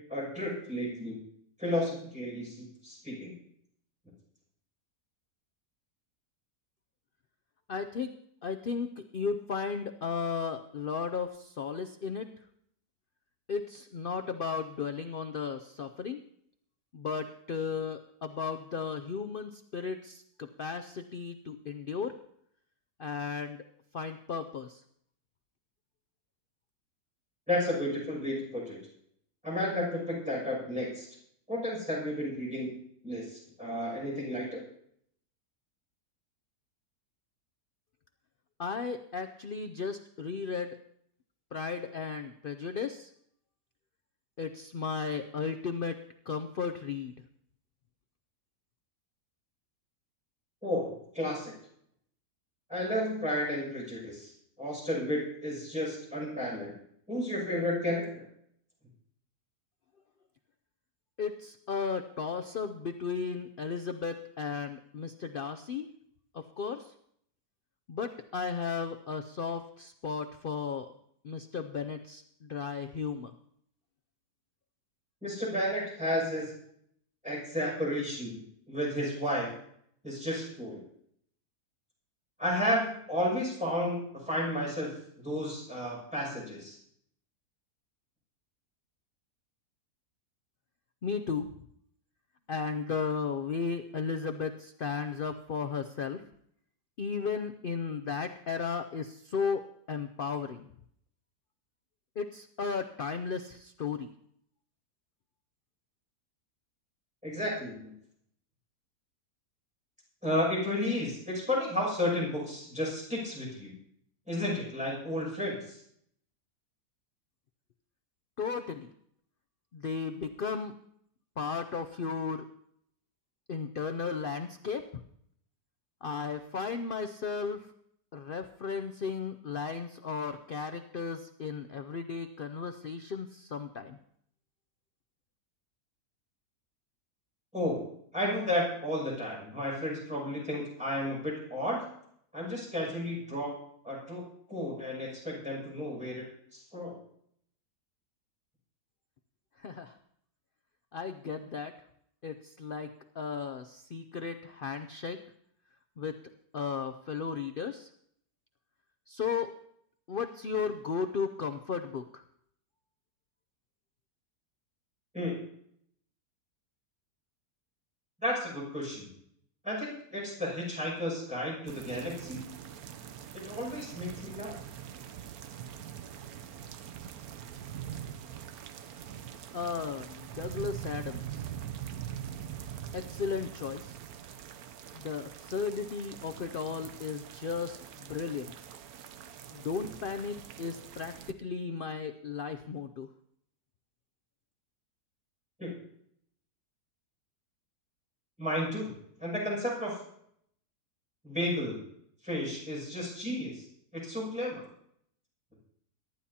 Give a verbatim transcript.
A drift lately, philosophically s- speaking. I think I think you'd find a lot of solace in it. It's not about dwelling on the suffering, but uh, about the human spirit's capacity to endure and find purpose. That's a beautiful way to put it. I might have to pick that up next. What else have you been reading, Liz? Uh, anything lighter? I actually just reread Pride and Prejudice. It's my ultimate comfort read. Oh, classic. I love Pride and Prejudice. Austen Witt is just unparalleled. Who's your favorite character? It's a toss up between Elizabeth and mister Darcy, of course, but I have a soft spot for mister Bennet's dry humor. mister Barrett has his exasperation with his wife. It's just cool. I have always found find myself those uh, passages. Me too. And the way Elizabeth stands up for herself, even in that era, is so empowering. It's a timeless story. Exactly. Uh, it really is. It's funny how certain books just sticks with you, isn't it? Like old friends. Totally. They become part of your internal landscape. I find myself referencing lines or characters in everyday conversations sometime. Oh, I do that all the time. My friends probably think I am a bit odd. I'm just casually drop a true quote and expect them to know where it's from. I get that. It's like a secret handshake with uh, fellow readers. So, what's your go to comfort book? Hmm, that's a good question. I think it's The Hitchhiker's Guide to the Galaxy. It always makes me laugh. Uh, Douglas Adams. Excellent choice. The absurdity of it all is just brilliant. Don't panic is practically my life motto. Hmm, mine too. And the concept of bagel fish is just genius. It's so clever.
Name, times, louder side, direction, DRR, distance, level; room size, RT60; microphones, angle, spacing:
voice 1, 0.1-1.2 1.6-3.3 27.5-28.8 29.4-31.1 31.5-32.7 33.0-34.6 50.6-50.9 51.1-51.5 52.7-54.3 54.6-56.7 57.1-58.2 75.2-76.5 77.2-79.5 80.0-80.8 82.4-84.9 85.2-86.8 107.2-107.9 110.2-113.7 114.3-115.8 137.5-137.8 138.1-141.8 142.3-143.5 143.8-144.2 144.5-146.3 146.5-147.0 165.1-165.4 168.2-169.1 169.6-172.5 173.3-174.6 195.6-195.7 198.4-198.9 199.2-199.9 201.2-201.8 202.2-203.7 203.9-204.6, left 1 dB, 5° right, -5 dB, 6.6 m, -32 dB
voice 2, 7.7-8.1 8.4-12.3 13.5-16.2 16.9-22.2 23.0-23.6 23.9-24.8 38.6-40.8 41.5-43.1 44.4-47.1 61.2-65.9 66.3-66.9 67.9-70.9 71.2-73.3 91.0-91.5 92.5-96.2 97.0-99.6 99.9-100.7 102.2-104.1 118.4-118.9 119.7-120.7 121.4-122.4 123.5-125.0 126.0-127.7 128.1-134.0 149.6-150.0 150.9-151.7 152.2-155.2 156.0-156.2 156.5-157.9 159.1-159.5 160.1-162.2 179.5-181.4 182.9-184.0 184.9-188.5 189.5-193.1, left 5 dB, 75° left, 8 dB, 0.5 m, -35 dB
sound 1, 171.7-191.3, right 10 dB, 70° right, 1.2 m, -43 dB
23.0 x 12.0 x 2.8 m, 0.67 s
omnidirectional pair, 1.7 m